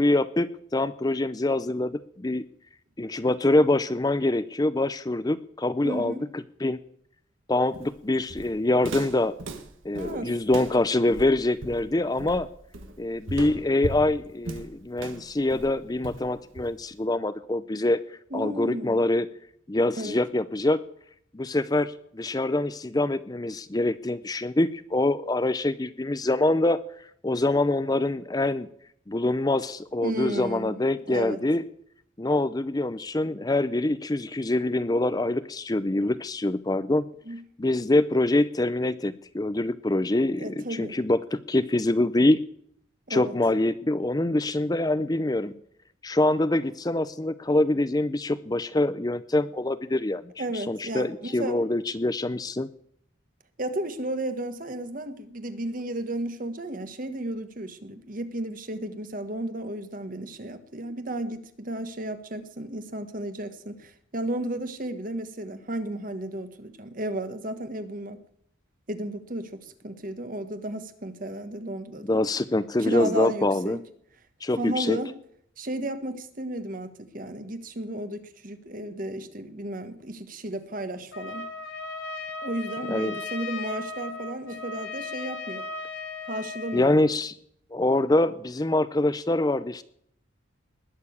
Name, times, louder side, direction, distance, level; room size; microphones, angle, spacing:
voice 1, 0.0-2.4 3.0-6.8 7.5-9.3 9.8-12.5 13.0-18.0 18.3-19.3 19.7-20.8 21.3-26.8 27.2-28.7 29.1-31.6 32.2-37.0 37.6-42.4 43.1-45.5 46.0-50.2 50.5-52.7 72.1-73.8 74.4-75.0 82.9-83.2 86.7-87.4 87.7-89.8, left 2 dB, 20° left, 0.5 m, -25 dB
voice 2, 5.8-6.3 9.9-10.4 18.3-19.0 20.0-20.2 30.0-30.8 31.1-31.4 37.3-37.4 40.4-41.0 43.1-43.3 50.4-51.6 53.6-68.2 68.9-72.2 72.8-73.8 74.6-75.1 75.6-81.5 82.4-85.6 86.3-87.0, right 1 dB, 45° right, 1.3 m, -33 dB
Walk footsteps, 7.7-17.0, right 2 dB, 80° right, 1.7 m, -38 dB
Trumpet, 81.1-87.0, left 3 dB, 85° left, 2.5 m, -36 dB
20.0 x 6.9 x 8.4 m
head